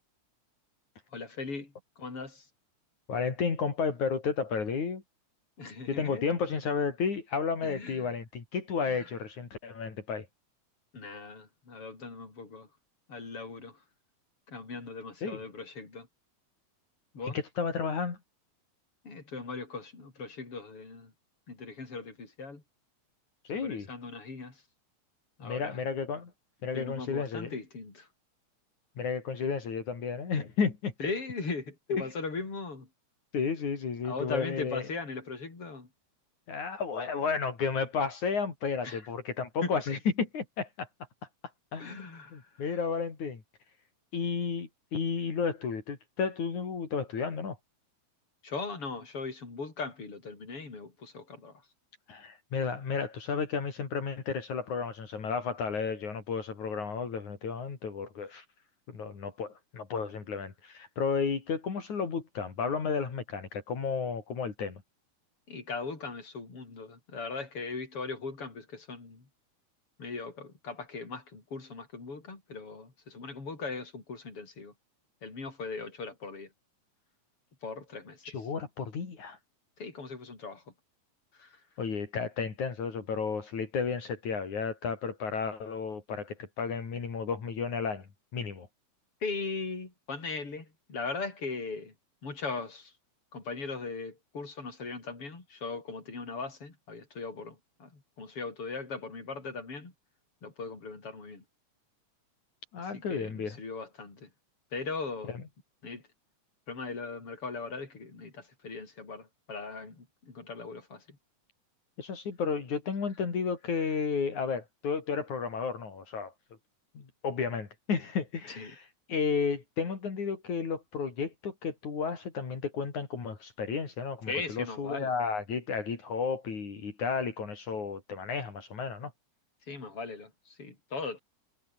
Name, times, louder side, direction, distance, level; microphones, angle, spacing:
voice 1, 1.1-2.5 5.6-6.2 7.6-8.1 8.9-9.1 10.9-12.7 13.1-13.8 14.5-16.1 17.1-17.4 19.0-21.1 21.5-22.6 23.5-24.6 25.4-25.8 26.7-28.1 31.0-32.9 34.0-35.9 38.8-39.0 39.6-39.7 41.8-42.7 48.4-51.6 65.5-69.3 70.0-74.7 75.2-76.5 77.6-78.5 79.8-80.7 81.3-81.6 89.2-91.9 92.2-92.9 93.3-99.9 100.4-101.4 102.8-104.3 104.7-105.3 105.8-106.0 106.7-111.2 118.5-118.7 124.3-125.1 129.7-131.2, left 4 dB, 45° left, 6.7 m, -39 dB
voice 2, 3.1-5.0 5.9-10.3 15.2-15.4 17.2-18.2 23.5-23.9 25.4-26.3 26.6-27.6 29.0-30.9 31.9-32.1 33.3-34.8 36.5-40.9 41.7-42.0 42.3-43.4 44.1-47.6 52.1-58.5 58.9-64.8 78.2-79.4 81.8-88.7 102.7-103.6 105.3-105.4 112.0-116.3 117.0-129.1, left 5 dB, 75° left, 5.3 m, -32 dB
omnidirectional pair, 3.4 m